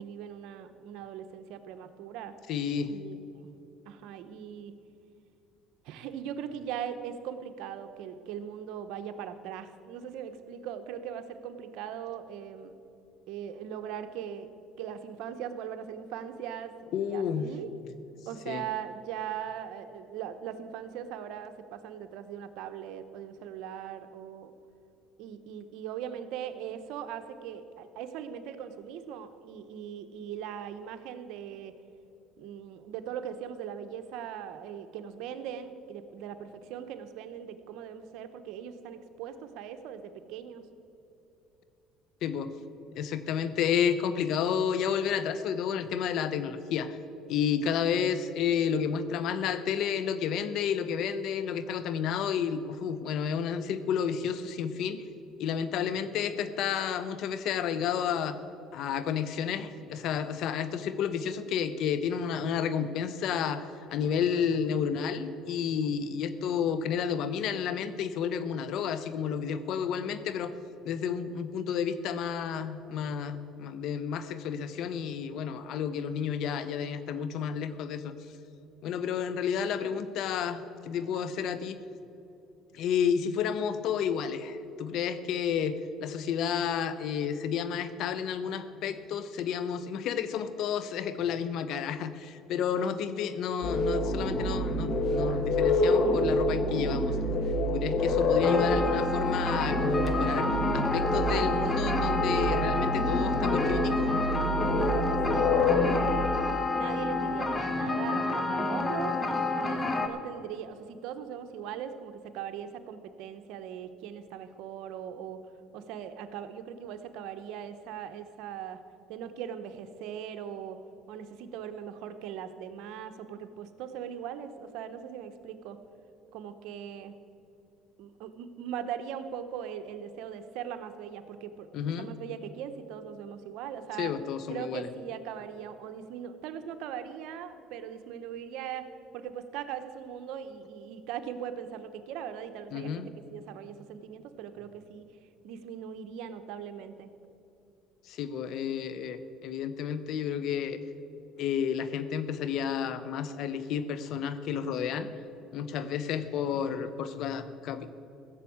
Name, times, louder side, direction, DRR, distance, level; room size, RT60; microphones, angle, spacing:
voice 1, 0.0-2.3 2.9-3.5 3.9-4.7 5.8-12.7 13.3-14.5 14.8-17.7 18.3-24.5 25.2-31.8 32.4-40.6 79.8-79.9 104.7-106.3 106.7-109.2 109.5-115.4 115.7-118.8 119.1-120.8 121.1-125.8 126.3-127.2 128.0-131.7 132.0-134.1 134.5-138.9 139.1-145.1 145.4-147.1, right 9 dB, 75° right, 9 dB, 1.0 m, -40 dB
voice 2, 2.5-2.9 16.9-17.5 18.5-18.6 42.2-42.5 42.9-47.0 47.3-55.0 55.4-58.4 58.7-70.5 70.8-78.1 78.8-81.8 82.7-97.2 97.7-104.1 131.7-132.1 134.0-134.9 142.7-143.1 148.1-150.8 151.4-155.1 155.5-157.9, left 7 dB, 65° left, 12 dB, 0.9 m, -31 dB
sound 1, 93.6-106.2, left 1 dB, 50° left, 1.6 m, -27 dB
sound 2, 98.4-110.1, left 3 dB, 20° left, 1.2 m, -29 dB
15.5 x 7.1 x 8.6 m, 2.8 s
cardioid pair, 105°, 0 cm